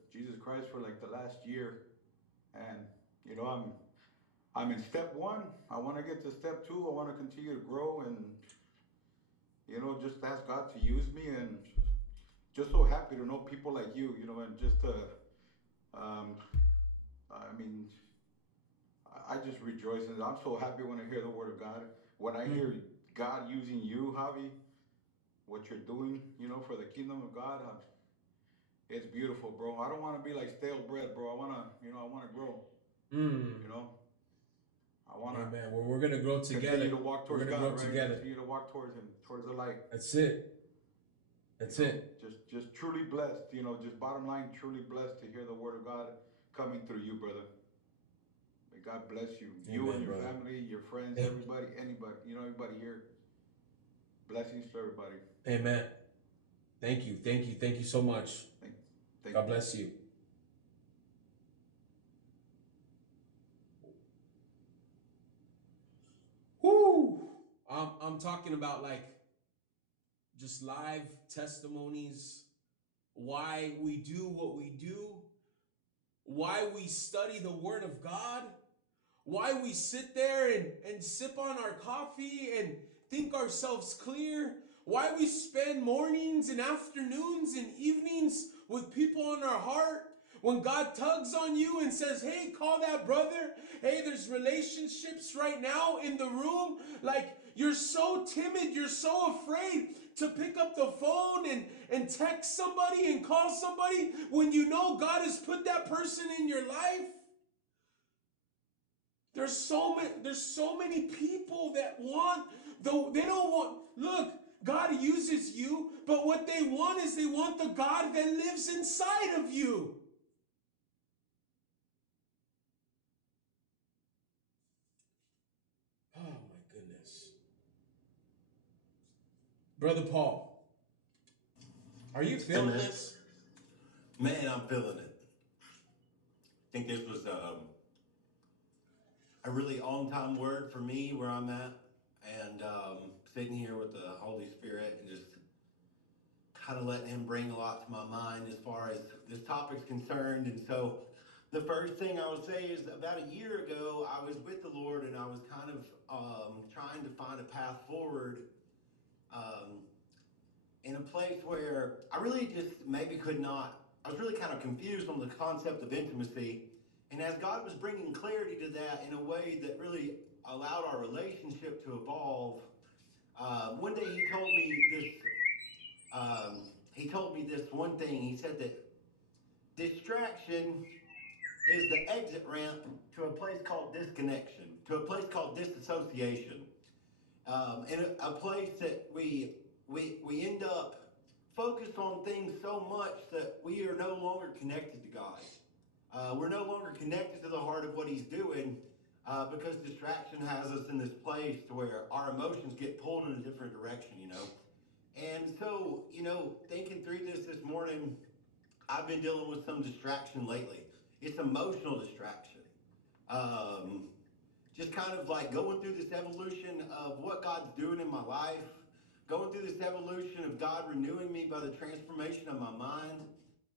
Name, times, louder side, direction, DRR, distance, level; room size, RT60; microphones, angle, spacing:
voice 1, 0.0-1.8 2.5-2.9 3.2-4.1 4.5-8.5 9.7-11.6 12.5-15.1 15.9-16.5 17.3-18.0 19.1-21.9 22.2-24.5 25.5-27.8 28.9-32.6 33.6-33.9 35.1-35.5 36.5-39.8 41.6-41.9 42.2-46.1 46.5-47.4 48.7-53.0 54.3-55.2 58.6-58.7 59.2-59.4, right 3 dB, 20° right, -1 dB, 0.7 m, -41 dB
sound 1, 10.8-11.1 11.8-12.0 12.7-13.0 14.6-14.9 16.5-17.1, right 1 dB, 30° left, 1.2 m, -28 dB
voice 2, 33.1-33.7 35.3-36.9 37.3-38.2 40.0-40.4 41.7-41.9 49.7-50.3 51.2-51.3 55.5-55.8 56.8-58.4 59.3-59.9 63.8-63.9 66.6-67.3 67.7-69.0 70.4-72.4 73.2-75.2 76.3-78.5 79.3-82.7 83.1-84.5 84.9-88.4 88.7-90.0 90.4-97.2 97.6-99.8 100.2-107.0 109.3-114.3 114.6-119.9 126.1-126.4 126.7-127.3 129.8-130.4 132.1-132.9 195.4-195.6 204.3-204.5, right 5 dB, 65° right, 3 dB, 0.8 m, -33 dB
voice 3, 131.6-135.1 135.6-135.8 136.7-137.7 139.4-141.7 142.2-145.4 146.5-158.4 159.3-159.8 160.8-163.7 164.0-166.6 167.1-170.1 170.4-172.7 173.3-175.3 176.1-178.8 179.8-180.8 181.7-186.7 187.4-189.5 189.9-191.0 191.5-195.4 196.1-198.7 199.2-204.5 205.1-208.1 208.9-210.8 211.2-212.7 213.3-214.1 214.7-218.8 219.3-223.3, left 2 dB, 50° left, 0 dB, 1.1 m, -39 dB
sound 2, 174.0-176.7 180.9-182.0, left 2 dB, 80° left, 0.3 m, -33 dB
5.7 x 2.9 x 2.9 m, 0.64 s
omnidirectional pair, 1.8 m